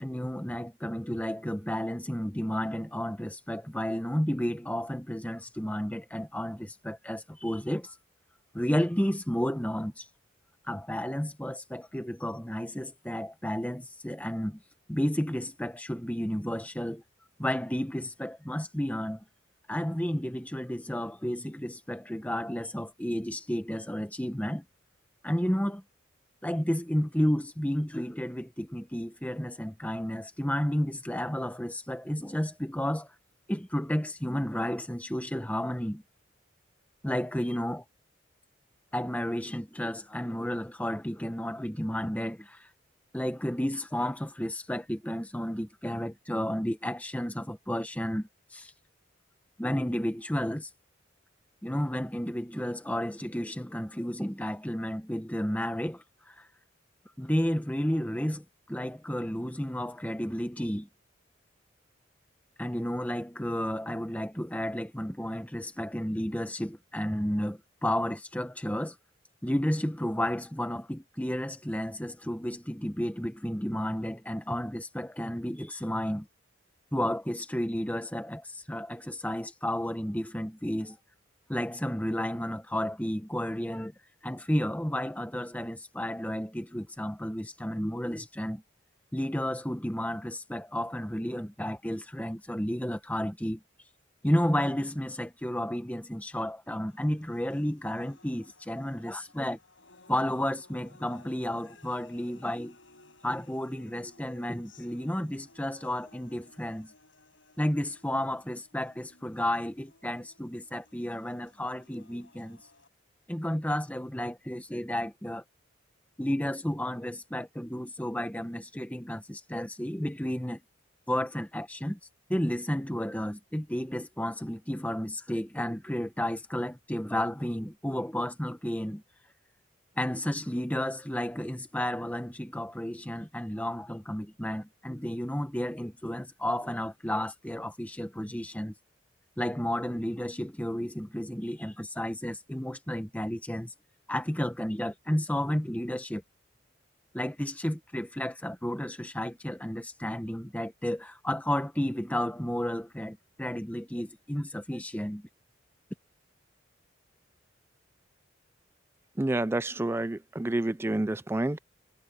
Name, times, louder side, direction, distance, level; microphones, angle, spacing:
voice 1, 0.0-7.9 8.5-10.1 10.6-14.6 14.9-17.0 17.4-19.2 19.7-24.6 25.2-25.8 26.4-33.1 33.5-36.0 37.0-37.8 38.9-42.7 43.1-48.7 49.6-50.7 51.6-56.5 57.2-60.9 62.6-69.0 69.4-76.3 76.9-81.0 81.5-83.9 84.2-88.6 89.1-93.6 94.2-99.6 100.1-102.8 103.2-106.9 107.6-112.6 113.3-115.4 116.2-120.6 121.1-122.0 122.3-129.0 130.0-138.7 139.4-143.7 144.1-146.2 147.1-155.3, equal, 5° left, 1.2 m, -32 dB
sound 1, 96.9-112.9, left 3 dB, 75° left, 7.6 m, -59 dB
voice 2, 159.2-161.6, right 2 dB, 10° right, 0.3 m, -29 dB
head